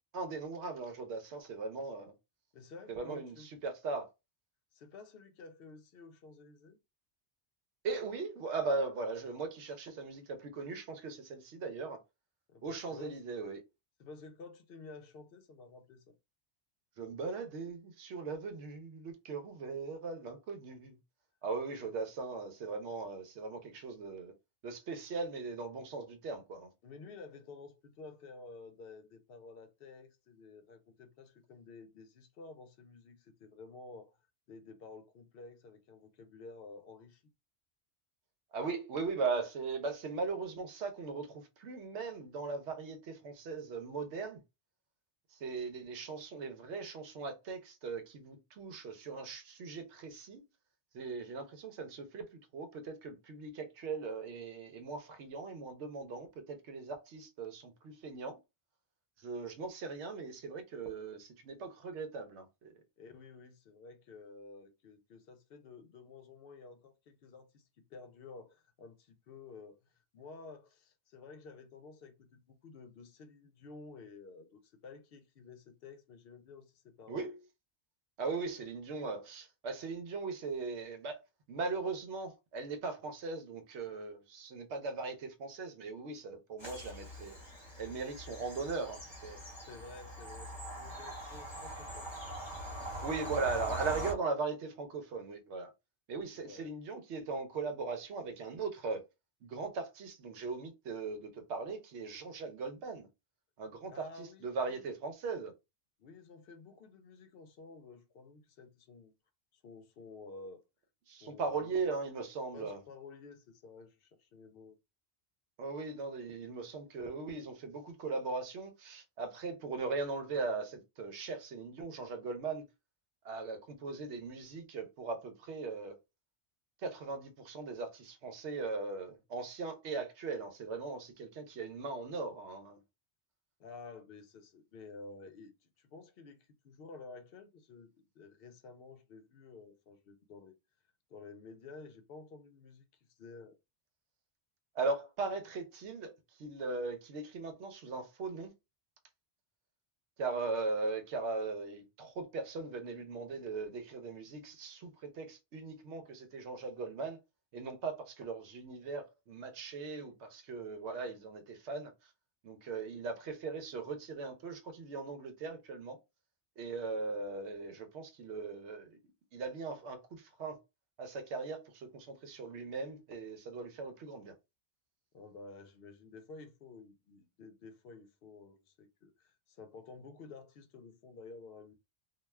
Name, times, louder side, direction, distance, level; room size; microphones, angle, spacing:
voice 1, 0.1-2.1 2.9-4.1 7.8-12.0 12.6-13.6 17.0-21.0 21.4-24.3 24.6-26.7 38.5-44.4 45.3-50.4 50.9-58.4 59.2-62.7 77.1-77.4 78.2-81.2 81.5-87.4 87.8-89.4 93.0-95.7 96.1-99.0 99.4-103.1 103.6-105.5 111.1-112.8 115.6-122.7 123.2-125.9 126.8-132.8 144.7-146.1 146.4-148.5 150.2-157.2 157.5-161.9 162.4-166.0 166.6-169.0 169.3-170.6 171.0-174.3, right 4 dB, 80° right, 0.9 m, -39 dB
voice 2, 2.5-3.5 4.7-6.8 12.5-13.2 14.0-16.1 21.8-21.9 26.8-34.2 34.5-37.2 63.0-77.3 89.5-92.1 96.3-96.7 103.9-104.8 106.0-109.1 109.5-110.6 111.2-111.8 112.5-114.8 133.6-140.5 141.1-143.6 175.1-181.7, left 4 dB, 65° left, 0.7 m, -52 dB
Bird vocalization bird call bird song / Train, 86.6-94.1, right 1 dB, 25° left, 0.9 m, -43 dB
2.3 x 2.3 x 3.2 m
omnidirectional pair, 1.1 m